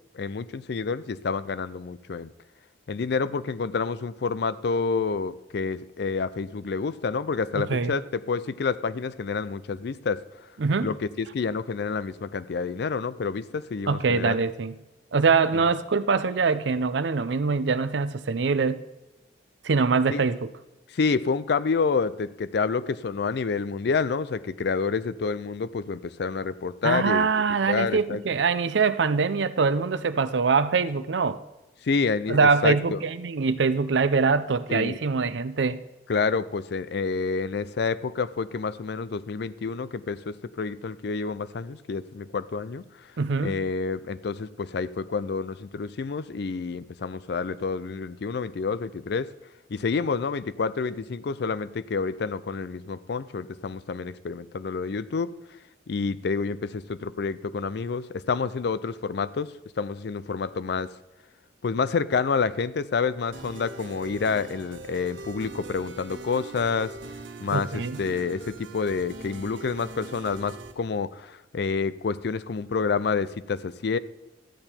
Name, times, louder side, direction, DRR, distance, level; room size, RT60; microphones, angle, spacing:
voice 1, 0.1-2.3 2.9-10.2 10.8-14.4 20.1-20.2 20.9-27.3 27.7-28.2 31.8-33.0 34.7-35.0 36.1-43.1 43.4-49.3 49.7-55.4 55.9-61.0 61.6-67.0 67.4-74.0, left 5 dB, 60° left, 16 dB, 0.4 m, -28 dB
voice 2, 7.5-7.9 10.6-10.9 13.9-14.7 15.1-18.8 19.6-20.5 26.8-31.4 32.3-35.8 43.2-43.6 67.5-68.0, right 4 dB, 70° right, 14 dB, 0.5 m, -23 dB
sound 1, 63.3-70.7, right 2 dB, 90° right, 1.2 m, -42 dB
13.0 x 8.8 x 4.4 m, 0.98 s
head